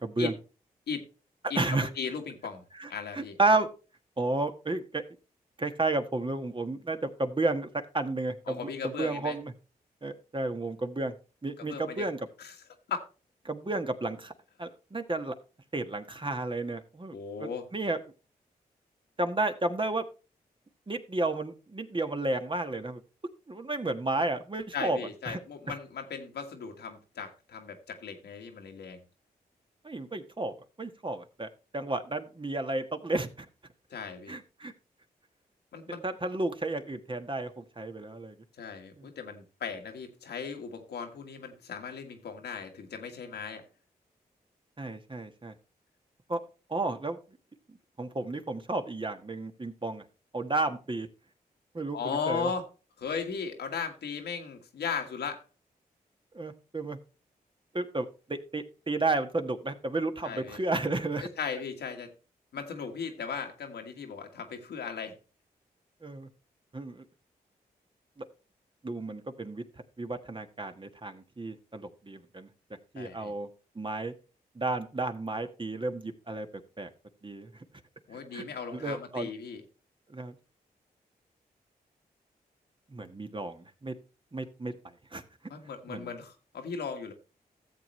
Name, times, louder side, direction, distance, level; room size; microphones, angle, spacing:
voice 1, 0.0-0.3 1.5-1.9 2.7-3.7 4.2-5.0 5.6-7.7 7.9-9.5 10.0-11.2 11.4-12.2 13.4-14.3 14.6-15.3 15.7-18.0 19.2-20.1 20.9-23.0 23.5-25.0 25.3-25.4 25.7-25.8 29.8-33.5 34.3-34.7 36.0-38.4 38.9-39.1 44.8-45.5 46.3-46.4 46.7-47.2 47.7-50.0 50.3-51.1 51.7-52.5 56.3-57.0 57.7-61.3 66.0-66.3 66.7-67.0 68.2-68.3 68.8-69.6 70.0-72.5 72.9-73.5 73.7-74.1 74.5-76.5 76.8-76.9 77.2-77.5 78.3-78.4 78.7-79.3 80.1-80.3 82.9-83.9 84.3-84.7 85.1-85.2 85.9-86.1, right 2 dB, 30° right, 1.4 m, -32 dB
voice 2, 2.0-2.6 2.9-3.4 8.5-9.4 11.6-12.0 12.9-13.0 17.1-17.7 24.7-29.0 33.9-34.3 35.7-36.0 38.6-43.6 51.9-52.7 53.0-55.4 60.2-60.6 61.2-62.1 62.5-65.1 73.0-73.3 78.1-79.6 85.5-87.1, left 6 dB, 80° left, 1.6 m, -37 dB
13.5 x 7.4 x 3.2 m
supercardioid pair, 40°, 17 cm